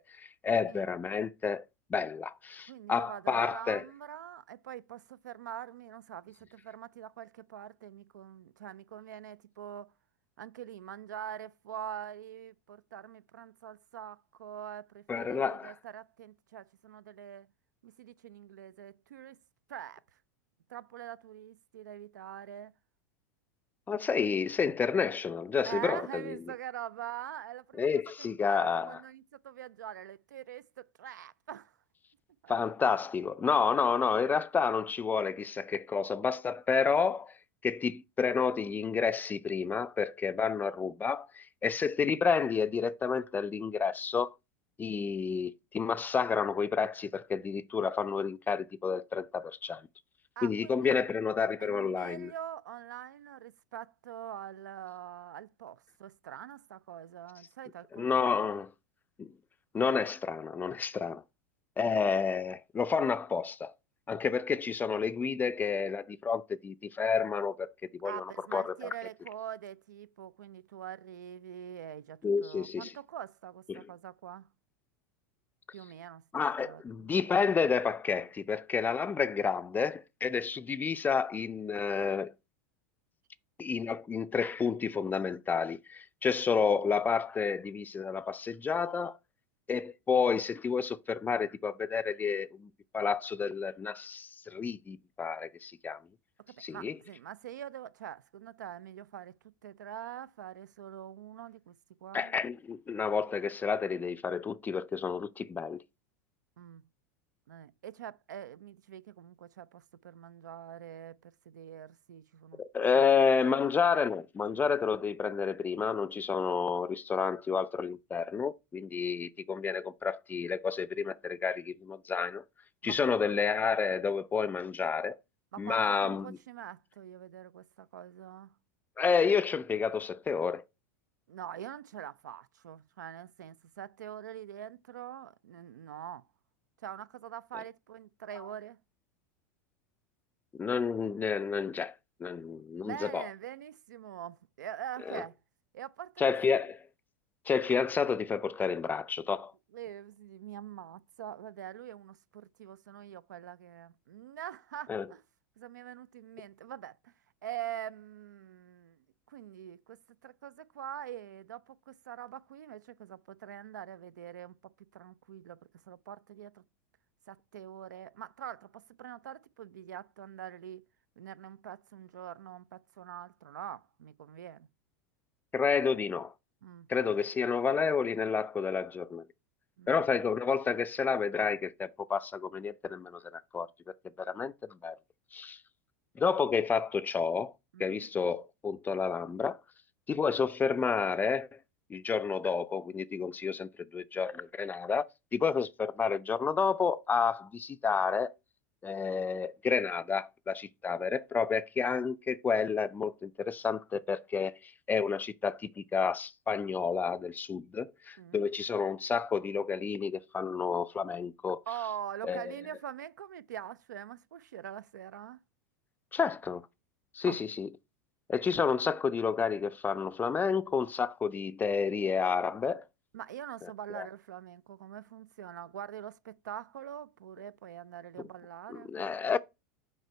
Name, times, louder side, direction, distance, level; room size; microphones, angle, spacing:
voice 1, 0.2-1.6 1.9-3.8 15.1-15.7 23.9-26.4 27.8-29.0 32.5-37.3 37.6-44.3 44.8-49.8 50.4-52.3 57.9-58.7 59.2-59.3 59.7-61.2 61.8-63.7 64.1-67.7 68.0-68.2 68.5-68.9 72.2-72.9 73.7-73.8 76.3-82.3 83.6-89.2 89.7-96.0 96.6-97.0 102.1-105.8 112.6-122.4 122.8-125.2 125.6-126.4 129.0-130.6 140.5-141.9 142.2-143.3 145.1-145.2 146.2-146.8 147.5-149.5 154.9-155.1 175.5-176.3 176.9-179.2 179.9-183.7 184.2-184.5 184.8-185.0 185.3-185.6 186.2-187.5 187.8-189.6 190.1-191.5 191.9-195.1 195.3-198.3 198.8-211.6 212.2-212.6 216.1-216.7 217.1-217.7 218.3-222.8 223.9-224.1 228.7-229.4, left 6 dB, 20° left, 0.4 m, -30 dB
voice 2, 2.7-9.9 10.4-17.5 17.8-19.4 19.7-20.0 20.7-22.7 25.6-27.9 28.2-31.7 32.4-32.6 50.4-51.0 51.6-58.3 68.0-74.5 75.7-76.2 76.6-77.1 96.7-99.3 99.6-102.3 106.6-106.8 107.5-112.6 112.9-113.1 122.8-123.2 125.5-128.5 131.3-136.3 136.8-138.8 142.8-145.3 145.7-146.1 149.7-155.2 155.6-157.1 157.4-159.0 159.3-160.0 160.2-165.6 165.9-166.6 167.3-170.9 171.2-174.7 176.6-176.9 179.8-180.0 187.7-188.1 208.2-208.5 211.7-215.4 217.2-217.4 223.1-229.1, right 10 dB, 85° right, 0.4 m, -44 dB
6.5 x 4.3 x 4.5 m
hypercardioid pair, 100°, 10 cm